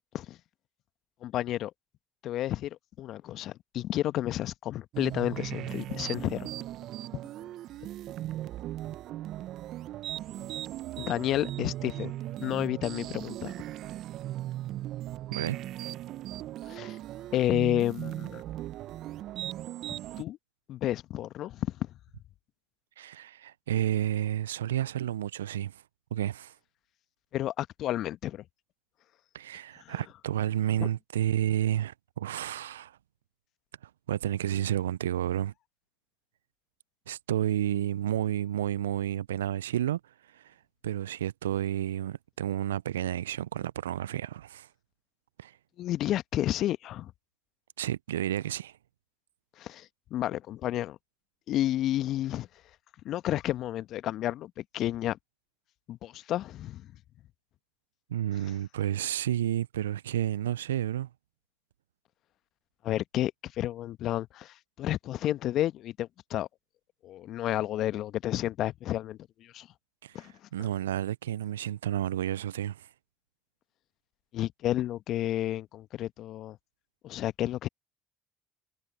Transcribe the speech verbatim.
Compañero, te voy a decir una cosa y quiero que me seas completamente sincero. Daniel Stephen, no evitan mi pregunta. Vale. Eh, ¿Tú ves porno? Eh, solía hacerlo mucho, sí. Ok. Pero actualmente, bro. Actualmente... Uf. Voy a tener que ser sincero contigo, bro. Estoy muy, muy, muy apenado de decirlo, pero sí estoy... Tengo una pequeña adicción con la pornografía, bro. ¿Tú dirías que sí? Sí, yo diría que sí. Vale, compañero. ¿Y no crees que es momento de cambiarlo, pequeña bosta? Mm, pues sí, pero es que no sé, bro. A ver, ¿qué? Pero en plan, ¿tú eres consciente de ello y te gusta o no es algo de lo que te sientas especialmente orgulloso? No, la verdad es que no me siento nada orgulloso, tío. ¿Y qué es lo que en concreto, o sea, qué es lo que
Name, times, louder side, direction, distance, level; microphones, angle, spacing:
voice 1, 1.2-1.7 2.2-6.5 11.0-13.5 16.7-17.0 17.3-18.4 19.9-20.4 20.7-21.9 27.3-28.4 29.8-30.0 30.8-30.9 45.8-47.1 49.6-51.0 51.5-52.6 53.0-55.2 55.9-56.9 58.3-58.5 62.8-66.5 67.0-69.7 70.1-70.7 74.3-76.6 77.0-77.7, left 13 dB, 60° left, 1.2 m, -31 dB
sound 1, 4.9-20.2, right 14 dB, 60° right, 1.0 m, -38 dB
voice 2, 23.0-25.8 26.1-26.5 29.3-33.0 34.1-35.5 37.1-40.5 40.8-44.7 45.4-45.6 47.8-48.8 58.1-61.1 70.0-70.2 70.5-72.9, right 11 dB, 85° right, 0.4 m, -31 dB
figure-of-eight pair, 50°, 0 cm